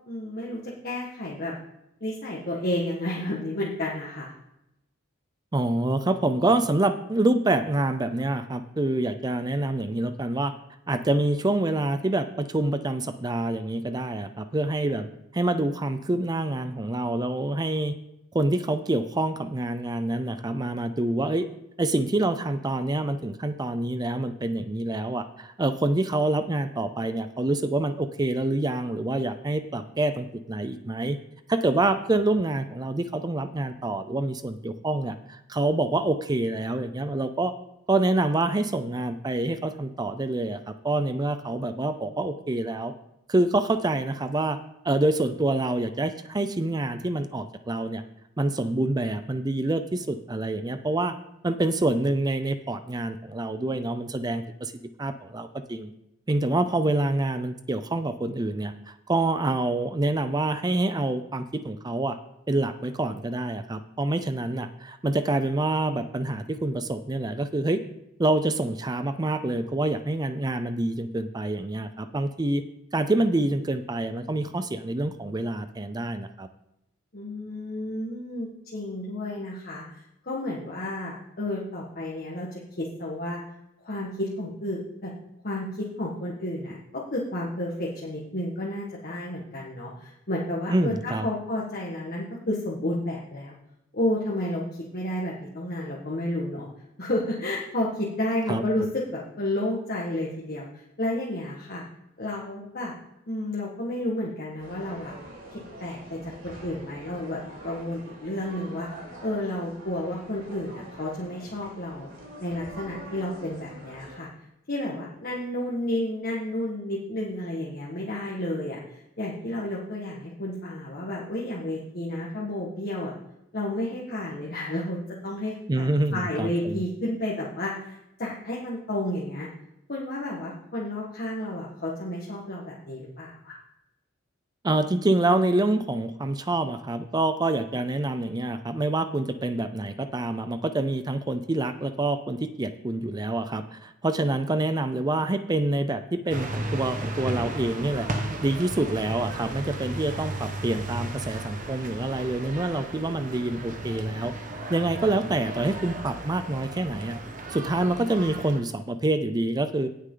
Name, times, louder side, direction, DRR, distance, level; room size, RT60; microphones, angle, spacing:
voice 1, 0.1-1.5 2.0-4.3 77.1-82.5 82.8-83.4 83.8-85.1 85.4-85.7 86.0-93.5 93.9-96.7 97.0-100.7 101.0-101.8 102.2-102.9 103.3-105.1 105.8-108.9 109.2-112.1 112.4-114.3 114.7-123.1 123.5-125.0 125.2-129.5 129.9-133.6, left 1 dB, 50° left, -4 dB, 1.7 m, -31 dB
voice 2, 5.5-10.5 10.9-15.1 15.3-18.0 18.3-21.4 21.8-31.2 31.5-37.5 37.9-42.9 43.3-44.6 44.8-48.0 48.4-51.1 51.4-54.7 55.0-55.9 56.3-62.2 62.5-67.8 68.2-72.6 72.9-76.5 90.7-91.3 98.5-98.6 125.7-126.8 134.6-148.1 148.4-154.3 154.7-157.2 157.5-159.9, right 2 dB, 20° right, 10 dB, 0.5 m, -26 dB
sound 1, 104.6-114.2, right 1 dB, 75° right, 4.4 m, -44 dB
sound 2, 146.3-158.6, right 1 dB, 40° right, 1.2 m, -35 dB
17.5 x 6.4 x 3.9 m, 0.87 s
head